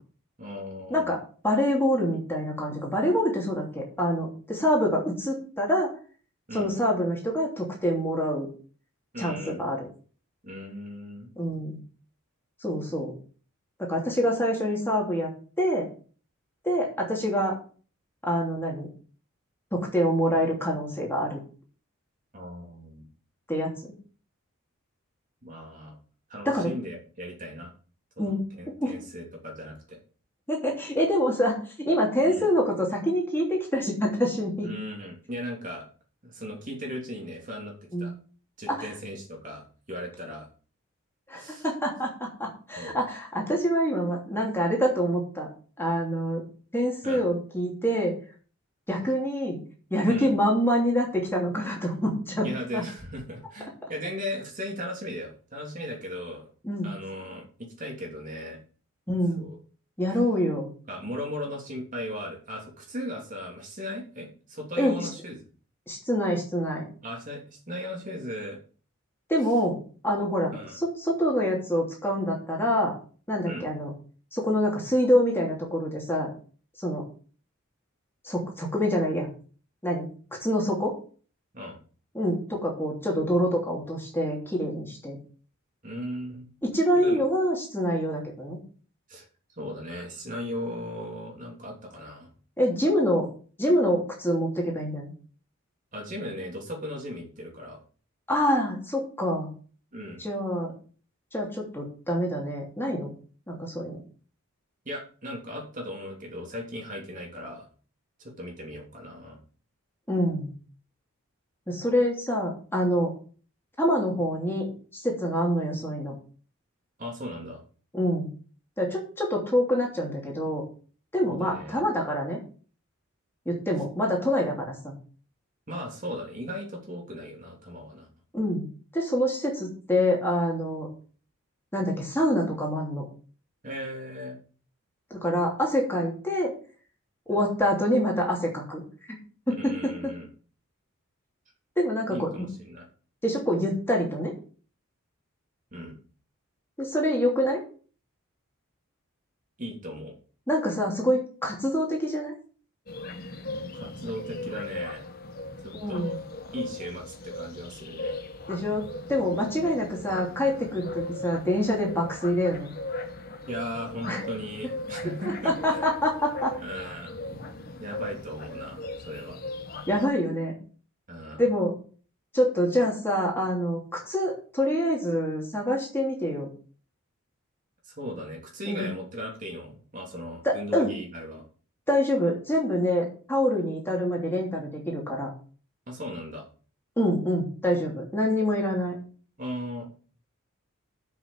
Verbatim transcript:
なんかバレーボールみたいな感じか。バレーボールってそうだっけ？あの、で、サーブが移ったら、そのサーブの人が得点もらうチャンスがある。うん。うん。そうそう。だから私が最初にサーブやって、で、私が、あの何、得点をもらえる可能性がある。ってやつ。まあ、楽しんでやりたいな。その点数とかじゃなくて。え、でもさ、今点数のこと先に聞いてきたし、私に。うん。いや、なんか、その聞いてるうちにね、不安になってきた。うん、じゅってん選手とか言われたら。あ、私は今、なんかあれだと思った。あの、点数を聞いて、うん、逆にやる気満々になってきたのかなと思っちゃった。うん、いや、全いや全然普通に楽しみだよ。楽しみだけど、うん、あの、行きたいけどね。うん。そうやろうよ。あ、もろもろの心配はある。あ、そう、靴がさ、室内え、外用のシューズ室内、室内。あ、室内用のシューズ。でも、あの、ほら、うん、そ、外のやつを使うんだったら、なんだっけ、うん、あの、そこのなんか水道みたいなところでさ、その、そ、側面じゃないや。何？靴の底？うん。うん。とか、こう、ちょっと泥とか落として、きれいにして。うん。一番いいのは室内用だけどね。そうだね。室内用、なんかあったかな。え、ジムの、ジムの靴持ってけばいいんじゃない？あ、ジムね、土足のジム行ってるから。ああ、そっか。うん。じゃあ、じゃあちょっとダメだね。ないの？なんかそういうの。いや、なんかあったと思うけど、最近履いてないから、ちょっと見てみようかな。うん。それさ、あの、多摩の方に施設があんのよ、そういうの。あ、そうなんだ。うん。だからちょ、ちょっと遠くなっちゃうんだけど、でもまあ、多摩だからね。言っても、まだ都内だからさ。まあそうだね。意外と遠くないよな、多摩はな。うん。で、その施設って、あの、なんだっけ、サウナとかもあんの。えー、だから、汗かいて、終わった後にまた汗かく。うん。でもなんかこう、いいかもしれない。でしょ、こう、ゆったりとね。うん。で、それ良くない？いいと思う。なんかさ、すごい活動的じゃない？活動的だね。ちょっと、いい週末って感じはするね。でしょ？でも間違いなくさ、帰ってくるときさ、電車で爆睡だよね。いやー、本当に。うん。やばいと思うな、それは。やばいよね。うん、でも、ちょっとじゃあさ、あの、靴、とりあえず探してみてよ。そうだね。靴以外は持ってかなくていいの？うん、まあ、その、運動着以外は、うん。大丈夫。全部ね、タオルに至るまでレンタルできるから。あ、そうなんだ。うんうん、大丈夫。何にもいらない。ああ。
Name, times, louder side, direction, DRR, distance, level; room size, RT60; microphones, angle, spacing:
voice 1, 0.4-1.1 6.5-6.7 9.1-9.8 10.4-11.3 22.3-23.1 25.4-26.0 26.3-27.7 28.2-30.0 32.2-32.5 34.6-35.9 36.2-38.1 38.6-40.5 41.4-41.6 42.8-43.0 47.0-47.3 50.1-50.3 52.4-56.5 56.8-58.6 59.4-59.6 60.9-65.4 67.0-68.6 70.5-70.8 73.4-73.7 81.5-81.8 85.8-86.5 87.0-87.2 89.1-89.3 89.6-92.3 95.9-97.8 99.9-100.2 104.8-107.6 108.2-109.4 117.0-117.6 121.2-121.8 125.7-128.1 133.6-134.4 139.6-140.3 142.1-142.9 145.7-146.0 149.6-150.1 153.7-155.1 155.6-156.2 156.5-158.2 163.5-165.9 166.6-167.1 167.8-169.4 171.1-171.4 177.8-181.4 185.9-186.4 189.4-190.0, equal, 35° right, 0 dB, 3.1 m, -37 dB
voice 2, 0.9-5.9 6.5-8.5 9.2-9.9 11.4-11.8 12.6-13.1 13.8-15.3 15.6-15.9 16.6-17.6 18.2-18.9 19.7-21.4 23.5-23.7 26.4-26.7 28.2-28.4 28.8-29.0 30.5-34.7 37.9-38.1 38.7-38.9 41.3-45.5 45.8-46.4 46.7-48.1 48.9-49.6 49.9-52.8 56.6-56.9 59.1-59.5 60.0-60.7 64.8-65.1 65.9-66.9 69.3-69.8 70.0-72.9 73.3-73.9 74.3-76.3 76.8-77.0 78.2-79.3 79.8-80.9 82.1-85.2 86.6-88.6 92.6-93.3 93.6-95.1 98.3-99.5 100.2-100.7 101.3-103.1 103.5-104.0 110.1-110.5 111.7-113.1 113.8-114.7 115.0-116.2 117.9-118.3 118.8-120.6 121.1-122.4 123.5-124.9 128.3-128.7 128.9-130.9 131.7-133.0 135.1-136.5 137.3-138.8 139.5-140.1 141.8-142.5 143.2-144.3 146.8-147.6 150.5-152.3 155.7-156.2 158.5-158.8 159.1-162.7 164.1-164.2 165.2-166.5 169.9-170.5 171.4-171.7 172.3-176.5 178.7-178.9 180.4-180.9 181.9-185.3 187.0-189.0, equal, 10° left, -1 dB, 3.0 m, -26 dB
sound 1, 152.9-170.1, left 2 dB, 45° left, 1.1 m, -38 dB
7.8 x 7.1 x 7.1 m, 0.40 s
head